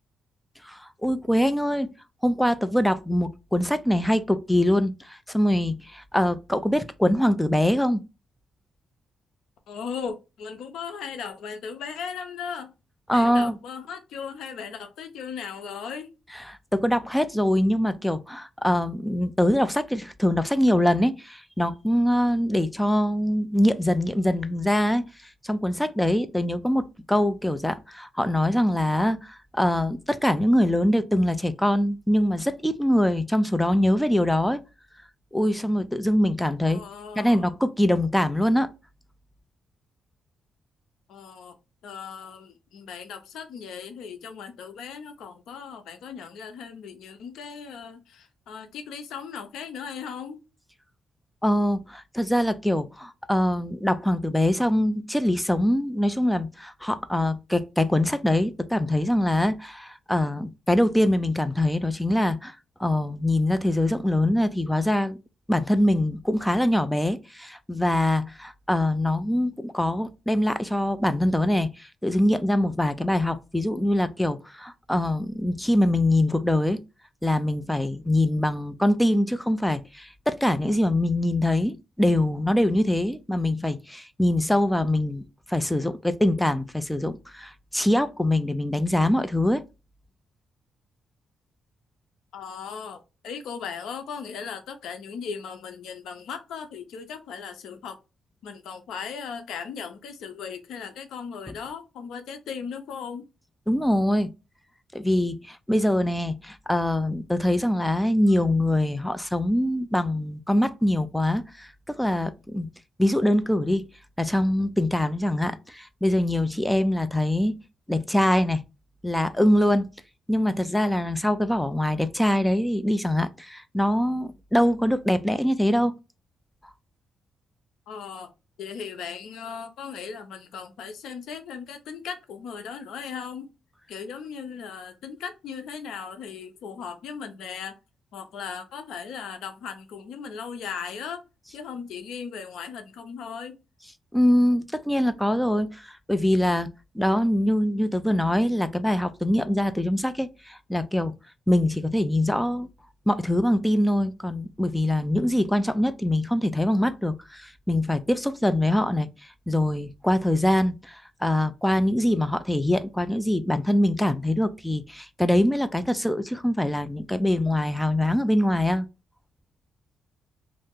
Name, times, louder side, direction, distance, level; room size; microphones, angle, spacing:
voice 1, 0.6-2.0 2.2-8.0 13.1-13.6 16.4-25.1 25.4-34.6 35.3-36.8 37.2-38.7 51.4-65.2 65.5-76.8 77.2-89.6 103.7-104.3 104.9-112.7 113.0-113.9 114.2-117.5 117.9-118.6 119.0-119.9 120.3-125.9 144.1-151.1 151.5-152.7 153.1-159.1 159.5-168.9, left 1 dB, 5° left, 0.4 m, -23 dB
voice 2, 9.7-12.7 13.1-16.1 36.7-37.5 41.1-41.5 41.8-50.4 92.3-93.0 93.2-98.0 98.4-103.3 127.9-128.3 128.6-133.5 133.9-137.8 138.1-141.2 141.5-143.6, left 6 dB, 85° left, 0.5 m, -37 dB
2.7 x 2.0 x 3.6 m
cardioid pair, 90°, 0 cm